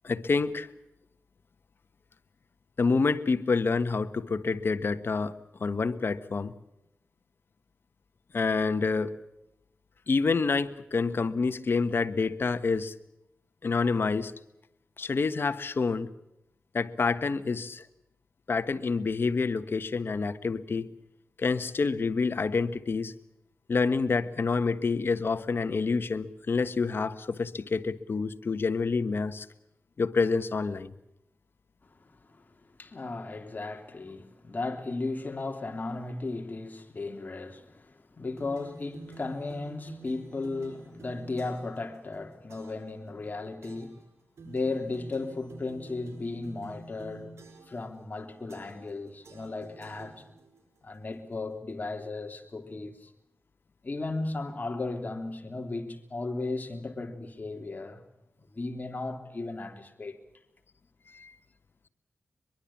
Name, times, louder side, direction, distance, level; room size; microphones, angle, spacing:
voice 1, 0.0-0.7 2.8-5.3 5.6-6.5 8.3-9.1 10.1-12.9 13.6-14.3 15.0-16.1 16.7-17.8 18.5-20.9 21.4-23.1 23.7-29.5 30.0-30.9 61.1-61.4, left 4 dB, 55° left, 1.4 m, -27 dB
voice 2, 31.8-32.5 32.8-44.0 44.4-47.3 47.7-50.2 50.8-53.1 53.8-58.0 58.5-60.2, left 3 dB, 40° left, 3.2 m, -35 dB
sound 1, 38.4-41.8 42.5-42.9 43.6-44.0 44.4-47.8 48.5-48.9 49.2-50.6, right 3 dB, 85° right, 5.0 m, -49 dB
24.0 x 23.0 x 7.3 m
cardioid pair, 65°, 4 cm